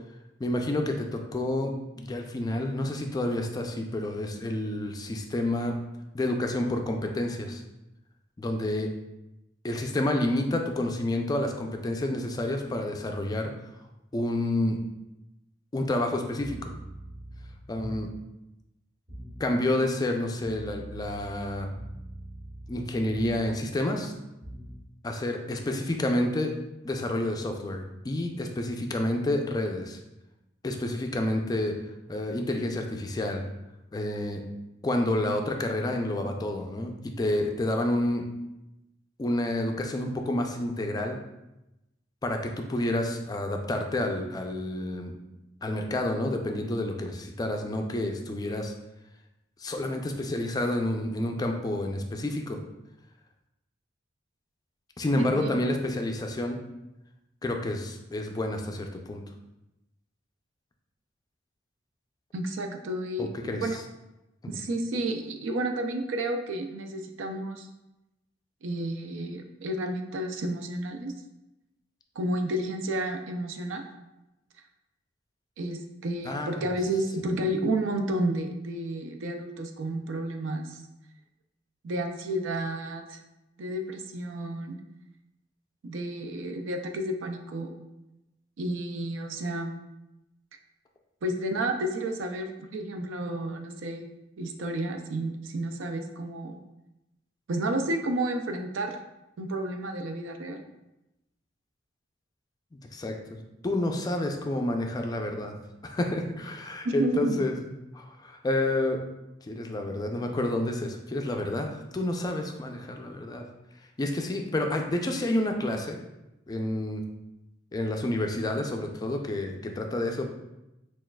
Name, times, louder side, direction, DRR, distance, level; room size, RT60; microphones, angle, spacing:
voice 1, 0.4-1.7 2.0-5.7 6.1-7.6 8.4-8.9 9.6-13.5 14.1-14.8 15.7-16.7 17.7-18.1 19.4-21.7 22.7-24.1 25.0-26.5 26.8-30.0 30.6-31.7 32.1-33.4 33.9-34.4 34.8-38.2 39.2-41.2 42.2-45.1 45.6-48.7 49.6-52.6 55.0-56.6 57.4-59.2 63.2-63.7 76.2-76.7 102.7-103.4 103.6-105.5 105.8-107.5 107.9-109.0 109.4-111.7 111.9-113.4 114.0-116.0 116.5-117.0 117.7-120.3, left 1 dB, 20° left, 3 dB, 0.3 m, -29 dB
sound 1, 16.4-18.3 19.1-19.5 20.4-23.6 24.4-24.8, equal, 50° right, 1.3 m, -42 dB
voice 2, 55.2-55.5 62.3-63.8 64.5-67.7 68.6-71.1 72.2-73.8 75.6-80.8 81.8-83.2 83.6-84.8 85.8-87.7 88.6-89.7 91.2-94.0 94.4-96.6 97.5-99.0 99.4-100.6 106.8-107.4, right 1 dB, 80° right, 5 dB, 0.4 m, -31 dB
6.0 x 2.4 x 2.2 m, 0.94 s
head